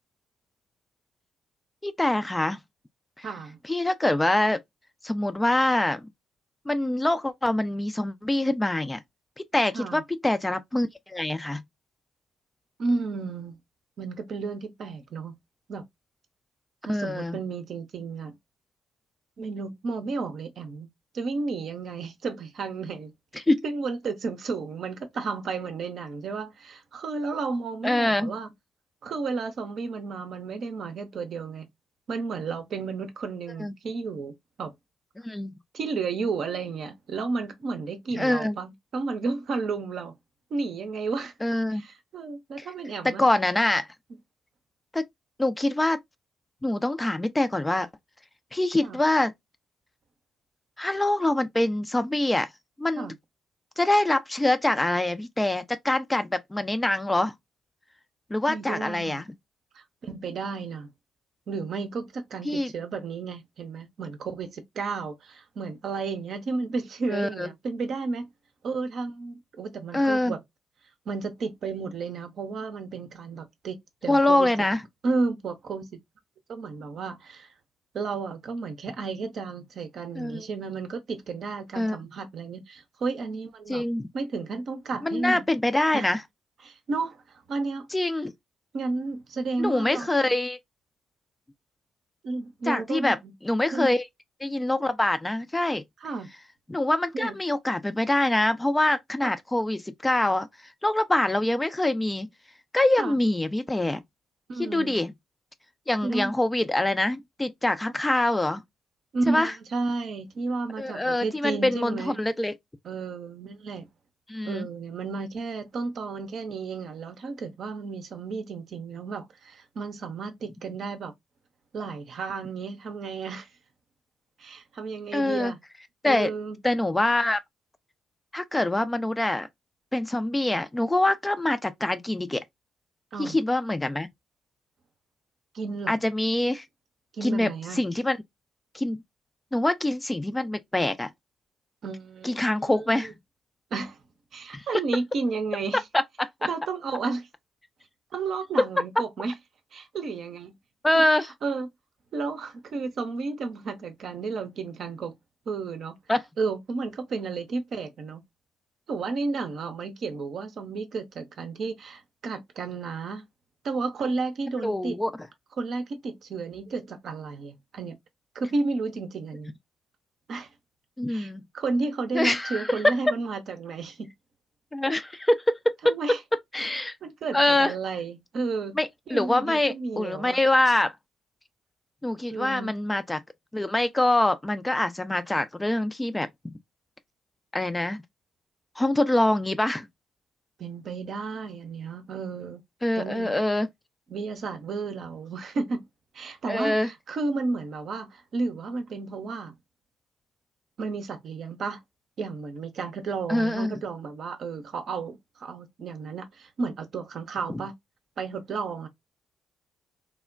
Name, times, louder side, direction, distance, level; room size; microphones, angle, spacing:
voice 1, 1.8-2.6 3.2-3.3 3.7-4.6 5.0-6.1 6.7-9.0 9.4-11.6 16.9-17.4 23.5-23.6 27.8-28.3 33.6-33.7 35.2-35.5 38.1-38.6 41.4-41.8 43.0-43.9 44.9-45.1 45.4-46.0 46.6-47.9 48.5-49.3 50.8-52.5 52.8-53.1 53.8-57.3 58.3-59.3 62.4-62.7 67.1-67.5 69.9-70.3 74.1-74.8 80.2-80.5 81.8-82.0 83.7-84.1 85.0-86.2 87.9-88.3 89.6-90.6 92.7-93.2 93.4-94.0 94.4-95.8 96.7-100.5 100.8-102.3 102.7-104.0 104.6-105.1 105.9-108.6 109.3-109.5 110.8-112.5 114.3-114.7 125.1-125.5 126.0-126.3 126.6-127.4 128.3-129.5 129.9-132.4 133.2-134.1 135.9-136.6 137.2-138.2 138.7-139.0 139.5-141.1 142.2-143.1 144.5-144.6 145.9-146.3 150.8-151.3 156.1-156.2 164.6-165.1 171.0-171.4 172.1-172.8 174.7-175.9 176.5-176.9 177.3-177.7 178.8-180.9 182.0-183.2 183.5-186.3 187.5-188.0 188.8-189.9 192.8-193.7 196.5-196.9 203.3-203.8 207.5-207.6, left 1 dB, 15° left, 0.4 m, -25 dB
voice 2, 3.2-3.6 9.7-10.0 12.8-13.6 14.0-15.4 15.7-15.8 16.8-18.4 19.4-20.9 21.1-28.5 29.0-31.7 32.1-34.7 35.7-40.1 40.5-41.3 41.7-43.3 48.8-49.0 53.0-53.1 58.5-59.2 59.7-60.9 61.5-68.3 68.6-70.4 71.1-74.5 75.0-75.9 76.5-77.5 77.9-83.8 84.1-85.4 85.9-86.2 86.6-87.9 88.7-90.1 92.2-93.3 93.7-93.9 96.0-96.3 97.1-97.3 99.2-99.3 103.0-103.2 104.5-105.0 106.0-106.4 109.1-112.2 112.8-113.9 114.4-121.1 121.7-123.5 124.4-125.6 126.0-126.6 133.1-133.4 135.5-136.0 137.1-137.8 141.8-142.8 143.7-144.0 144.3-145.8 146.4-147.3 148.1-149.3 149.7-150.5 150.9-151.0 151.4-151.7 152.1-155.1 155.5-155.9 156.4-158.2 158.9-163.2 163.6-165.0 165.6-168.0 168.3-169.5 170.3-170.5 171.1-174.1 175.8-176.2 177.0-178.8 179.1-180.4 182.3-182.7 190.6-192.6 193.0-193.3 194.1-195.8 196.1-199.5 200.8-201.8 202.2-207.7 208.2-208.9, right 4 dB, 60° right, 0.6 m, -32 dB
3.2 x 2.1 x 2.3 m
hypercardioid pair, 40°, 0 cm